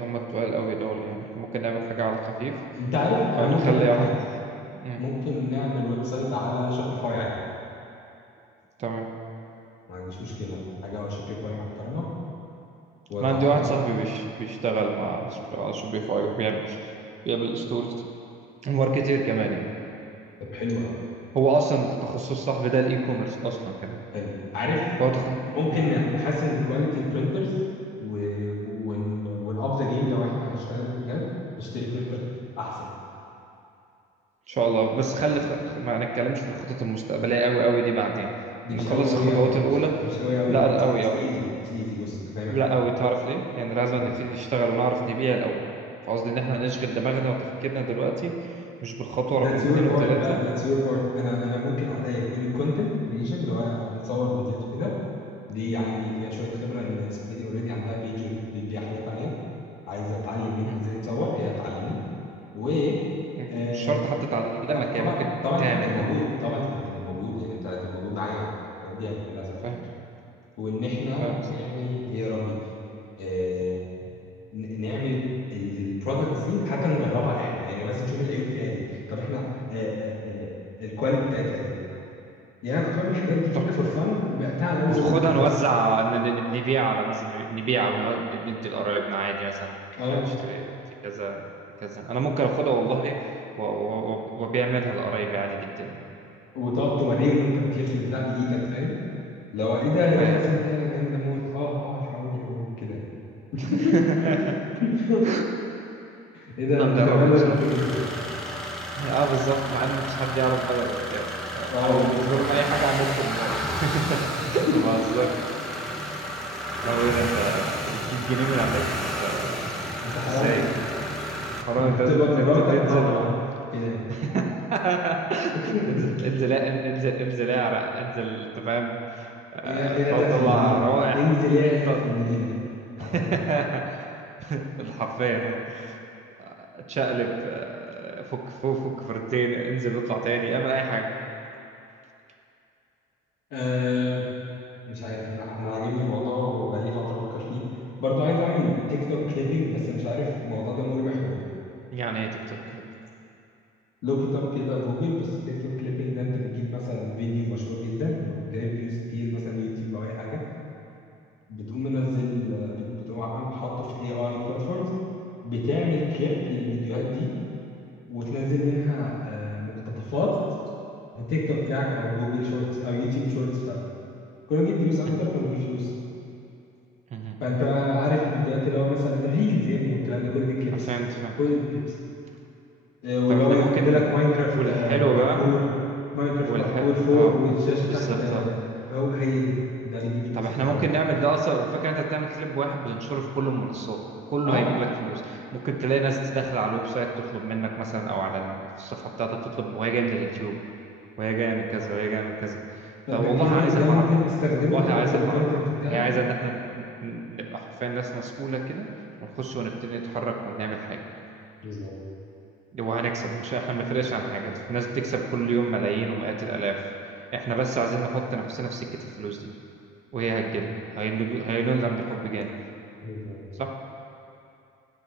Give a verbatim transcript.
هم التقال أوي دول يعني، ممكن نعمل حاجة على خفيف أنت عارف إحنا أو ممكن نخلّي نعمل واحد. حاجة، إمم. ممكن نعمل ويب سايت على شوبيفاي عادي. تمام. ما عنديش مشكلة، حاجة شوبيفاي محترمة أنا عندي واحد وأسعارها. صاحبي بيش بيشتغل مع ش على shopify وبيعمل بيعمل stores وmarketer كمان يعني. طب حلو أوي. هو أصلًا تخصُّص صاحبي ده الe-commerce أصلًا كمان. حلو. عارف فهو تخ ممكن ن نحسّن quality الprinters و ون ونup the game لو إحنا هنشتغل بجد، نشتري printer أحسن. إن شاء الله، بس خلّي خ خ ما نتكلّمش في الخطط المستقبلية أوي، أوي دي بعدين، دي مش أوي، نخلّص أوي، الخطوات أوي، الأولى. مش مش أوي، أوي، لأ، لأ أوي، it's أوي. easy it's easy بُص أنت فاهم لأ إحنا أوي، تعرف ليه؟ لإن لازمًا نبتدي نشتغل ونعرف نبيع الأول، فقصدي إن إحنا نشغِل دماغنا وتفكيرنا دلوقتي مش بالخطوة رقم that's your اتنين part بقى و3. that's your part أنا أنا ممكن أحتاج يكون الcontent creation اللي هو نصوّر فيديوهات وكده، دي عندي فيها شوية خبرة لإن صاحبتي already عندها page وبتبيع حاجات عليها، عايز أتعلّم منها إزاي تصوّر، هي هتعلّمني و إمم، مش شرط آآ حتى ط تعلّمك، هي طبعًا ممكن طبعًا أنت هتبقى تعمل منها. موجود، طبعًا أنت هتبقى موجود، يعني أنت هتبقى موجود معايا، هتودّيها بكل أسف فاهم، يعني. وإن إحنا فاهم قصدك. نعمل إيه يا ربي، آآ ن نعمل ال الproducts دي حتى نجرّبها إحنا، يعني بس نشوف العيوب فيها إيه، طب إحنا آآ آآ الquality بتاعتها إيه، يعني أنا كنت باعمل الحاجات دي طب كده for fun وبِعتها على أمازون وناخدها بس. نوزّع ن ن نبيع على مثلًا نبيع أو نو ندّي لقرايبنا عادي مثلًا، إحنا آه. هنشتري في كذا، في كذا. أنا ممكن آخُدها والله و و وب وأبيع منها لقرايبي عادي جدًا يعني. وتقعد تورّيهم أنت بتلف البتاع بإيدك فاهم، اللي هو إيه ده هي أيوه. الرسمة كده جامدة موت، آه، آه، الحقوني، الحقوني كده يعني. إيه ده أنا هنجرّب إن شاء الله. متدرّب. آه بالضبط، مع إن ما فيش حد يعرف بقى يعني، آه أو بالضبط. أي حاجة على النت ما باهزرش. لو إيه ده أنت بتجيب جنيه من على النت أنت حرام. إزاي؟ حرام أنت لازم بتقبض تن مراتك آه تنزل و طبعًا كده يعني. انزل انزل ان انزل انزل اعرق، انزل أنت فاهم، آآ إيه تقعد رزقة تطلّع النجيلة، روائح. انزل اعزق في تقعد النجيلة حرفيًا. حرفيًا آه. اتشقلب، آآ فُك فوق، فُك فردتين، انزل واطلع تاني، اعمل أي حاجة. آآ مش عارف أنا أنا عاجبني الموضوع وبقى لي فترة بافكّر فيه، برضه عايز أعمل تيك توك clipping بس مش عارف الموضوع ده مربح والّا لأ. يعني إيه تيك توك كليب؟ look it up كده جوجل، بس تيك توك clipping ده أنت بتجيب مثلًا فيديو مشهور جدًا وجايب views كتير مثلًا يوتيوب أو أي حاجة، بتقوم منزّل بت بتقوم عامل حاطّه في إيه آي platforms بتعمل clip للفيديوهات دي وتنزّل منها آآ مقتطفات في التيك توك بتاعك أو جوجل شورتس أو يوتيوب شورتس بتاعتك، كل ما تجيب فيوز اهم، أكتر كل ما تجيب فلوس. اهم. فانت عارف الفيديوهات اللي هو مثلا الريلز يا ابني والكلام ده كل دي كليبس، فهمت، فهمت. كل دي كليبس. طب واللي هو إحنا يحط ممكن، لك ماينكرافت والحلو بقى باركور، ماينكرافت والح باركور فوق آه، والشاشه تحت بالضبط آه. آه، هو هي دي ده بيجيب طب فلوس إحنا جامد ممكن قوي. نعمل ده أصلًا، والفكرة إن أنت تعمل كليب واحد بتنشره في كل المنصات، كله اه هيجيب لك فلوس. ممكن تلاقي ناس داخلة على الويب سايت تطلب منك مثلًا، أو على ال في الصفحة بتاعتك تطلب وهي جاية من اليوتيوب، وهي جاية من كذا، وهي جاية من كذا. طب فوالله الكليب عايزة ده المعنى ممكن ده، تستخدمه والله برضه في عايزة المعنى ده. الكونتنت هي بتاعك. عايزة إن إحنا ن ن نبقى حرفيًا ناس مسؤولة كده، ونخش ونبتدي نتحرك ونعمل حاجة. بالظبط. وهنكسب عشان إحنا ما بنفرقش عن حاجة، الناس بتكسب كل يوم ملايين ومئات الآلاف. إحنا بس عايزين نحط نفسنا في سكة الفلوس دي، وهي هتيجي لنا، هينولد هينولد عند الحب جاني. بالظبط. صح؟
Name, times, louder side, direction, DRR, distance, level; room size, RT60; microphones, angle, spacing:
voice 1, 0.0-2.6 3.4-4.1 4.7-5.0 8.8-9.1 13.2-16.8 17.3-18.0 18.6-19.7 21.3-24.0 25.0-25.8 34.5-38.3 38.7-40.1 40.5-41.4 42.4-45.7 46.1-50.4 60.6-60.8 63.4-65.1 65.6-66.0 69.6-69.9 71.2-71.5 83.5-83.6 84.9-89.8 90.1-90.7 91.0-91.4 91.8-96.0 100.2-100.4 103.5-104.5 105.2-105.4 106.8-107.6 109.0-115.3 115.9-116.3 116.8-119.9 120.4-120.7 121.5-122.5 122.7-123.3 124.1-131.2 131.9-132.3 133.0-134.1 134.4-136.0 136.4-141.1 151.9-152.8 177.1-177.4 180.9-181.4 183.3-184.0 184.6-185.5 186.4-187.4 187.9-188.5 190.3-194.0 194.3-200.6 201.2-202.6 203.1-204.0 204.7-205.2 205.5-205.6 205.9-208.9 209.2-211.0 212.7-216.8 217.3-219.5 220.1-222.5 223.6-223.8, right 4 dB, 40° right, 3 dB, 0.8 m, -27 dB
voice 2, 2.8-4.1 5.0-7.3 9.9-12.1 13.1-13.7 20.4-21.0 24.1-24.9 25.5-27.5 28.0-31.2 31.6-32.2 32.6-32.9 38.6-39.7 40.0-40.6 40.9-42.6 44.0-44.1 49.4-55.0 55.5-59.3 59.9-62.0 62.5-63.0 63.5-64.0 65.0-65.2 65.4-68.5 68.8-69.6 70.6-72.6 73.2-73.8 74.5-75.2 75.5-78.8 79.1-79.4 79.7-81.7 82.6-85.5 90.0-90.3 96.5-98.9 99.5-103.0 103.5-104.3 104.8-105.3 106.3-108.1 111.7-112.1 114.7-114.8 120.0-120.6 121.5-123.3 123.7-124.0 125.5-126.1 129.6-130.8 131.1-132.6 133.0-133.3 143.5-144.2 144.9-147.6 148.0-151.4 154.0-160.4 161.5-164.9 165.4-167.3 168.1-170.4 171.1-173.8 174.5-175.9 177.4-180.9 181.4-181.9 183.0-185.6 186.1-188.5 188.9-189.5 189.8-190.9 194.4-194.7 203.1-206.0 211.6-211.9 223.0-223.4, left 2 dB, 80° left, -4 dB, 1.7 m, -26 dB
sound 1, 107.5-121.6, equal, ahead, 0.8 m, -32 dB
9.5 x 6.2 x 4.1 m, 2.6 s
cardioid pair, 110°, 17 cm